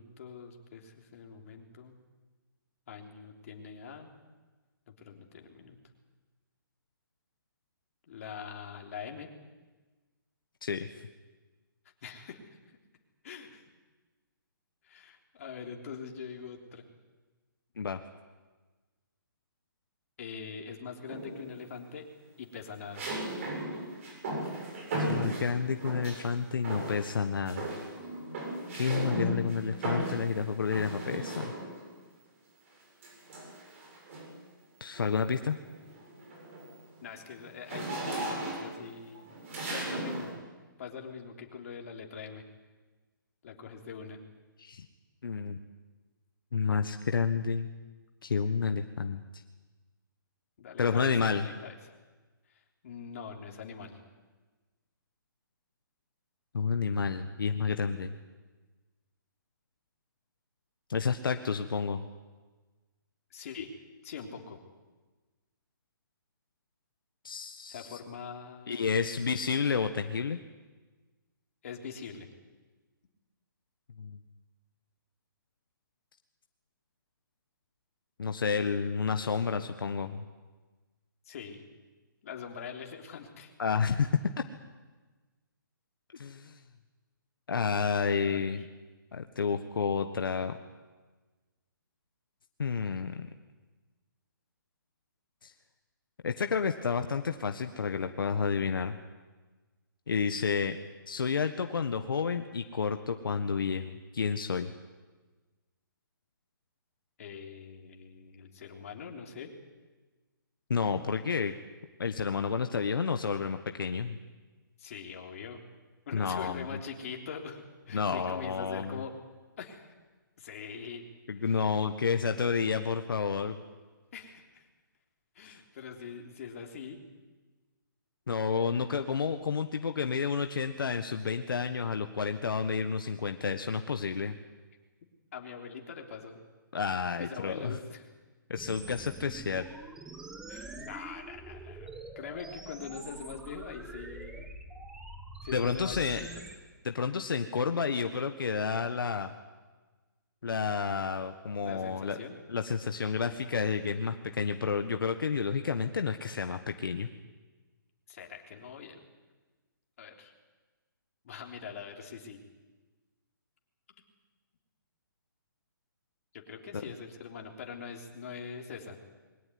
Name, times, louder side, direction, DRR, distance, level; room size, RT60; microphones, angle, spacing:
voice 1, 0.0-1.9 2.9-4.1 4.9-5.8 8.1-9.3 12.0-12.5 13.2-13.7 14.8-16.8 20.2-22.1 22.4-23.0 37.0-39.4 39.7-40.3 40.8-42.4 43.4-44.2 50.6-51.9 52.5-54.0 63.3-63.7 64.0-64.6 67.7-69.1 71.6-72.3 81.2-81.6 82.2-83.5 88.0-88.5 107.2-109.5 114.8-115.6 116.1-119.1 119.6-119.9 120.4-121.1 121.4-121.7 124.1-124.7 125.3-127.0 135.3-136.4 137.2-138.1 140.5-141.9 142.1-144.5 145.4-146.3 151.6-152.4 158.1-159.0 160.0-160.3 161.2-162.4 166.3-169.0, left 6 dB, 40° left, 2 dB, 3.4 m, -43 dB
sound 1, 21.1-21.6 22.9-26.3 26.6-27.2 27.5-31.9 33.0-34.4 34.9-35.2 35.5-40.3, right 1 dB, 40° right, 7.7 m, -36 dB
voice 2, 24.9-27.6 28.7-31.5 34.8-35.6 44.6-44.9 45.2-45.6 46.5-47.7 48.2-49.4 50.8-51.4 56.5-58.1 60.9-62.0 67.2-68.0 68.7-70.4 74.0-74.2 78.2-80.2 83.6-84.1 84.4-84.5 86.1-86.6 87.5-88.6 89.1-90.5 92.6-93.3 95.4-95.5 96.2-99.0 100.1-100.8 101.1-104.7 110.7-111.5 112.0-114.2 116.1-116.7 117.9-119.0 121.3-123.6 125.5-125.6 128.3-134.4 136.7-137.8 138.5-139.7 140.8-140.9 145.5-146.2 146.8-149.3 150.4-152.2 152.5-157.1 166.7-166.8, left 5 dB, 75° left, 7 dB, 1.5 m, -30 dB
sound 2, 138.6-146.6, right 2 dB, 5° right, 1.0 m, -45 dB
22.0 x 18.0 x 9.5 m, 1.3 s
hypercardioid pair, 165°, 11 cm